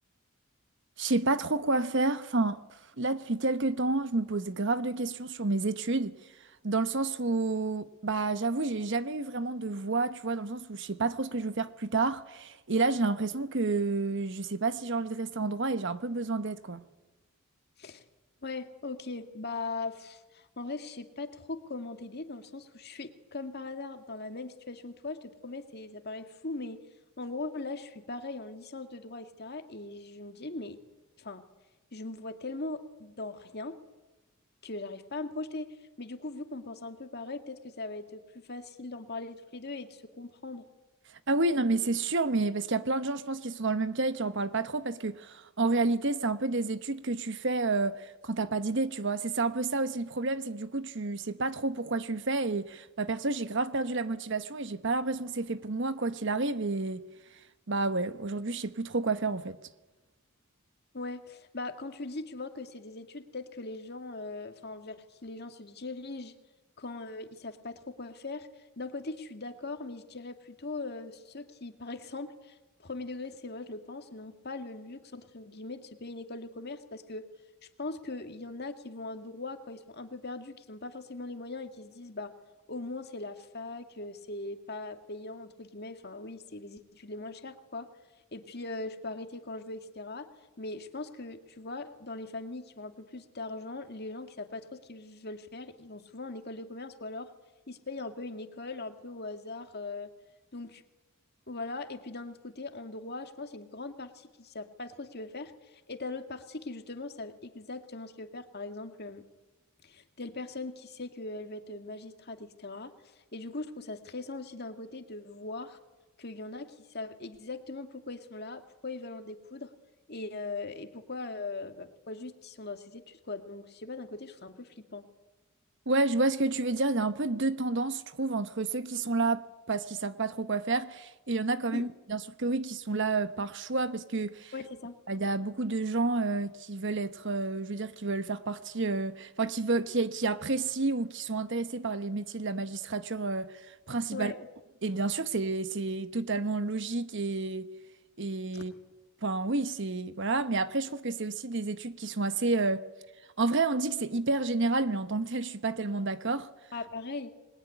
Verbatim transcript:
Je sais pas trop quoi faire. Enfin, là, depuis quelques temps, je me pose grave de questions sur mes études, dans le sens où, bah, j'avoue, j'ai jamais eu vraiment de voix, tu vois, dans le sens où je sais pas trop ce que je veux faire plus tard. Et là, j'ai l'impression que je sais pas si j'ai envie de rester en droit et j'ai un peu besoin d'aide, quoi. Ouais, ok. Bah, pff, en vrai, je sais pas trop comment t'aider dans le sens où je suis comme par hasard dans la même situation que toi. Je te promets, c'est, ça paraît fou, mais en gros, là, je suis pareil en licence de droit, et cetera. Et je me dis, mais, enfin, je me vois tellement dans rien que j'arrive pas à me projeter. Mais du coup, vu qu'on pense un peu pareil, peut-être que ça va être plus facile d'en parler tous les deux et de se comprendre. Ah oui, non, mais c'est sûr, mais parce qu'il y a plein de gens, je pense, qui sont dans le même cas et qui en parlent pas trop, parce que en réalité, c'est un peu des études que tu fais euh, quand t'as pas d'idée, tu vois. C'est c'est un peu ça aussi le problème, c'est que du coup, tu sais pas trop pourquoi tu le fais. Et bah, perso, j'ai grave perdu la motivation et j'ai pas l'impression que c'est fait pour moi, quoi qu'il arrive. Et bah ouais, aujourd'hui, je sais plus trop quoi faire en fait. Ouais, bah quand tu dis, tu vois, que c'est des études, peut-être que les gens, euh, enfin, vers qui les gens se dirigent quand euh, ils savent pas trop quoi faire. D'un côté, je suis d'accord, mais je dirais plutôt euh, ceux qui, par exemple, premier degré, c'est vrai, je le pense, n'ont pas le luxe, entre guillemets, de se payer une école de commerce parce que je pense qu'il y en a qui vont à droit quand ils sont un peu perdus, qui n'ont pas forcément les moyens et qui se disent, bah, au moins c'est la fac, euh, c'est pas payant, entre guillemets, enfin, oui, c'est les études les moins chères, quoi. Et puis, euh, je peux arrêter quand je veux, et cetera. Mais je pense que, tu vois, dans les familles qui ont un peu plus d'argent, les gens qui savent pas trop ce qu'ils veulent faire, ils vont souvent en école de commerce ou alors ils se payent un peu une école, un peu au hasard. euh. donc, voilà. Et puis d'un autre côté, en droit, je pense qu'il y a une grande partie qui savent pas trop ce qu'ils veulent faire. Et t'as l'autre partie qui, justement, savent exactement ce qu'ils veulent faire. Par exemple, euh, telle personne qui sait qu'elle veut être magistrate, et cetera. Et du coup, je trouve ça stressant aussi d'un côté de voir qu'il y en a qui savent exactement pourquoi ils sont là, pourquoi ils veulent en découdre et, euh, et pourquoi, euh, bah, pourquoi juste ils sont dans ces études, quoi. Donc, je sais pas, d'un côté, je trouve ça un peu flippant. Ouais, je vois ce que tu veux dire. Il y a un peu deux tendances, je trouve, entre ceux qui sont là parce qu'ils savent pas trop quoi faire, et il y en a quand même, Mm. bien sûr que oui, qui sont là euh, par choix, parce que Ouais, c'est ça. bah, il y a beaucoup de gens euh, qui veulent être, euh, je veux dire, qui veulent faire partie, euh, enfin, qui veulent, qui, qui apprécient ou qui sont intéressés par les métiers de la magistrature euh, principalement. Ouais. Et bien sûr, c'est c'est totalement logique et et enfin oui, c'est voilà. Mais après, je trouve que c'est aussi des études qui sont assez euh, en vrai, on dit que c'est hyper général, mais en tant que tel, je suis pas tellement d'accord. Ah, pareil.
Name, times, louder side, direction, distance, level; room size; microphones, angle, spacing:
voice 1, 1.0-2.6 3.0-6.3 6.6-16.8 41.3-57.1 57.7-59.6 125.9-134.5 135.1-144.3 144.8-147.7 148.2-148.7 149.2-152.9 153.4-156.5, right 3 dB, 60° right, 1.1 m, -30 dB
voice 2, 18.4-26.8 27.2-30.8 31.2-31.5 31.9-33.8 34.6-40.7 60.9-66.3 66.8-68.5 68.8-77.3 77.8-82.3 82.7-87.9 88.3-90.3 90.6-97.3 97.7-100.1 100.5-100.8 101.5-109.2 109.8-115.8 116.2-119.7 120.1-125.1 131.7-131.9 134.5-134.9 144.1-144.4 148.5-148.6 156.7-157.3, left 3 dB, 50° left, 2.1 m, -40 dB
26.0 x 21.0 x 10.0 m
head